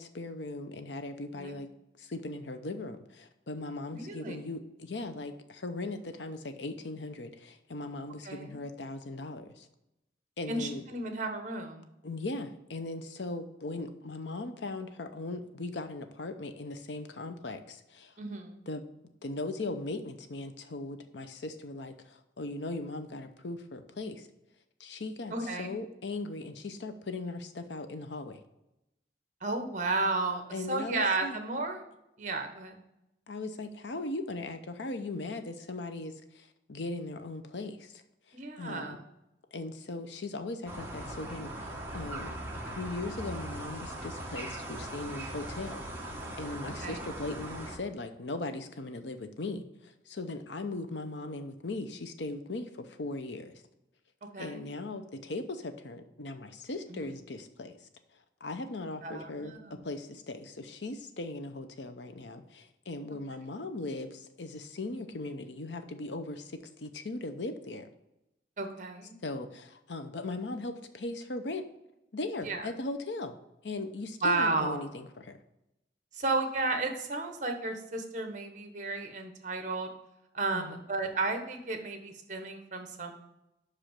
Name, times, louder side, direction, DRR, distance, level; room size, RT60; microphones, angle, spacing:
voice 1, 0.0-1.7 2.0-9.7 10.4-10.8 12.0-18.1 18.7-18.8 19.2-24.3 24.8-28.4 30.5-31.4 33.3-37.9 38.6-39.0 39.5-42.3 42.8-45.8 46.4-53.5 54.4-57.7 58.4-67.9 69.2-71.7 72.1-73.3 73.6-75.4 80.5-80.8, left 2 dB, 85° left, 9 dB, 0.7 m, -39 dB
voice 2, 1.3-1.7 3.9-4.4 8.2-8.6 10.5-11.9 18.2-18.6 25.3-25.7 29.4-31.8 32.2-32.8 38.3-39.0 46.8-47.1 54.3-54.6 56.9-57.1 59.0-59.8 68.6-69.2 72.4-72.7 74.2-74.8 76.1-79.9 80.3-83.1, right 3 dB, 45° right, 5 dB, 1.1 m, -33 dB
sound 1, 40.7-47.8, right 1 dB, 15° right, 1.1 m, -40 dB
5.7 x 5.0 x 5.8 m, 0.88 s
head